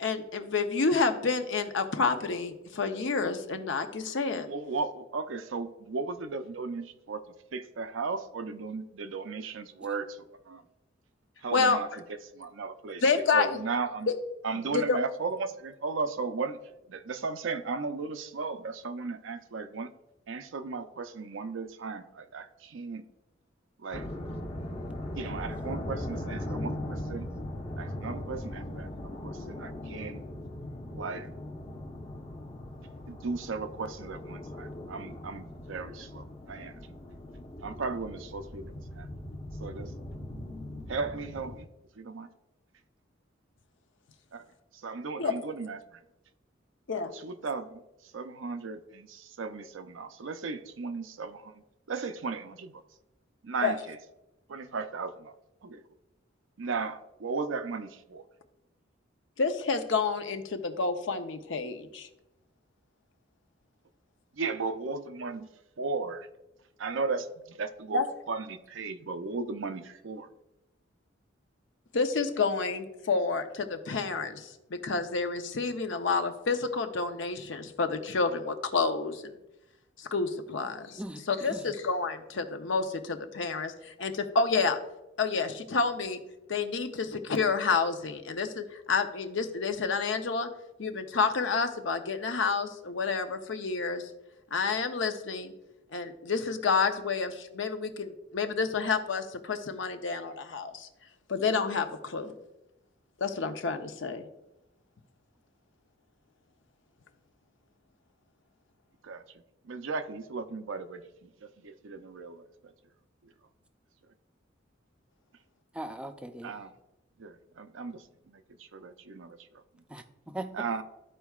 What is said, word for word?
And if, if you have been in a property for years, and like you said, Well, what, okay, so what was the do- donation for, to fix the house, or the don the donations were to um, help them well, out to get some another place? they've Because got, now I'm I'm doing you it know, math. Hold on one second. Hold on. So one, that, that's what I'm saying. I'm a little slow. That's why I want to ask, like, one, answer my question one at a time. Like, I can't, like, you know, ask one question, answer one question, ask another question, answer another question. I can't, like, do several questions at one time. I'm I'm very slow. I am. I'm probably one of the slowest people in this app. So just help me, help me, if you don't mind. Okay. So I'm doing I'm doing the math right. yeah. Two thousand seven hundred and seventy-seven dollars. So let's say twenty seven hundred. Let's say twenty hundred bucks. Nine Right. kids. Twenty five thousand dollars. Okay, cool. Now, what was that money for? This has gone into the GoFundMe page. Yeah, but what was the money for? I know that's that's the That's GoFundMe page, but what was the money for? This is going for to the parents because they're receiving a lot of physical donations for the children with clothes and school supplies. So this is going to the mostly to the parents and to oh yeah oh yeah she told me they need to secure housing and this is I mean this they said Aunt Angela, you've been talking to us about getting a house or whatever for years. I am listening and this is God's way of maybe we can maybe this will help us to put some money down on a house. But they don't have a clue. That's what I'm trying to say. Gotcha. Miss Jackie, you still love me, by the way, just in case you didn't realize that you're, you're that's right. Ah, okay, then. Um, yeah, I'm, I'm just making sure that you know that's right. um,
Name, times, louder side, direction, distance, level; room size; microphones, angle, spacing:
voice 1, 0.0-4.5 11.5-11.8 13.0-13.6 14.7-15.0 45.2-45.3 46.9-47.1 53.6-53.8 59.4-62.1 67.9-68.1 71.9-74.5 74.8-79.3 80.1-81.0 81.3-84.8 85.2-86.2 86.5-90.5 90.8-94.0 94.5-95.5 95.9-100.9 101.3-102.3 103.2-104.2, left 4 dB, 70° left, 0.7 m, -29 dB
voice 2, 4.4-7.2 7.5-10.2 10.5-10.6 11.4-11.9 12.3-13.0 13.3-14.1 14.4-16.6 16.9-19.9 20.3-23.0 23.8-24.1 25.2-27.3 27.8-30.2 30.9-31.3 33.1-36.7 37.6-39.1 39.6-39.9 40.9-41.7 42.0-42.3 44.3-44.4 44.8-46.0 47.1-47.8 48.1-52.8 53.4-54.0 54.5-55.3 55.6-55.8 56.6-58.2 64.4-65.5 65.8-66.3 66.8-70.3 109.0-109.2 109.6-112.7 116.4-116.7 117.2-118.4 118.7-119.4 120.5-120.8, right 4 dB, 80° right, 0.6 m, -36 dB
sound 1, 23.9-41.6, left 1 dB, 30° left, 0.9 m, -39 dB
voice 3, 81.0-81.6 115.7-116.5 119.9-120.6, right 1 dB, 5° right, 0.5 m, -40 dB
13.0 x 4.5 x 2.4 m
head